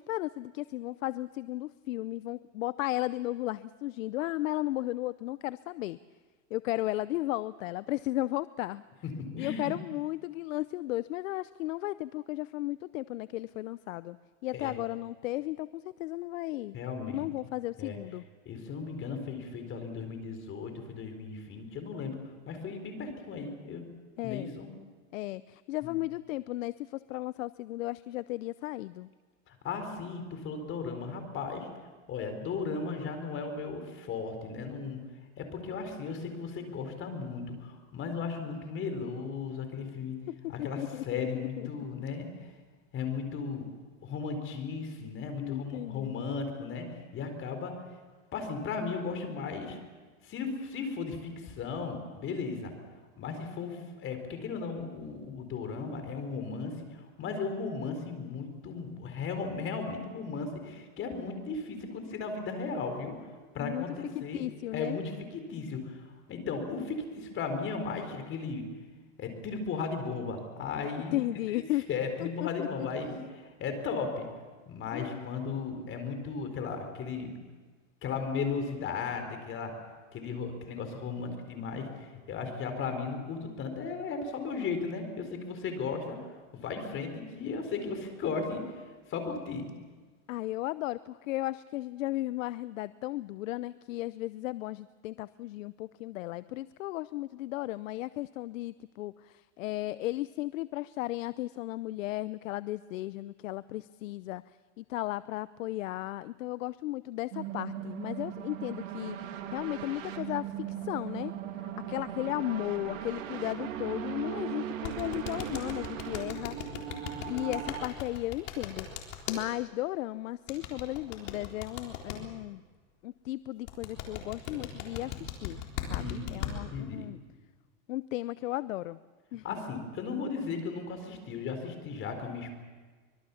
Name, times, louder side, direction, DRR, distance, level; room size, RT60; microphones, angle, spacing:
voice 1, 0.0-6.0 6.5-8.8 9.3-14.2 14.4-18.2 24.2-24.5 25.1-29.1 40.3-41.7 41.9-42.0 45.4-46.3 63.6-63.8 64.1-65.0 71.1-71.9 72.2-72.7 74.9-75.3 90.3-104.4 104.8-111.3 111.6-116.6 117.3-118.9 119.3-122.6 123.0-125.6 125.9-127.2 127.9-129.0 129.3-129.6, left 17 dB, 80° left, 16 dB, 0.7 m, -35 dB
voice 2, 9.4-9.8 14.5-14.8 16.7-17.3 17.8-18.0 18.4-22.1 22.4-23.8 24.2-24.7 25.8-25.9 29.5-31.7 32.1-35.0 35.4-40.2 40.5-42.3 42.9-43.6 44.0-47.8 48.3-49.8 50.2-52.7 53.2-63.1 63.5-64.4 64.7-66.0 66.3-68.7 69.2-71.2 71.5-71.6 71.9-74.3 74.7-77.3 78.0-79.7 80.1-86.2 86.5-88.8 89.1-89.7 126.0-127.1 129.4-132.5, left 5 dB, 30° left, 6 dB, 4.4 m, -36 dB
sound 1, 107.3-117.9, right 10 dB, 80° right, 3.1 m, -38 dB
sound 2, 114.8-119.4 120.5-122.2 123.7-126.5, left 12 dB, 55° left, 3.9 m, -37 dB
25.0 x 22.0 x 7.2 m, 1.4 s
supercardioid pair, 140°, 38 cm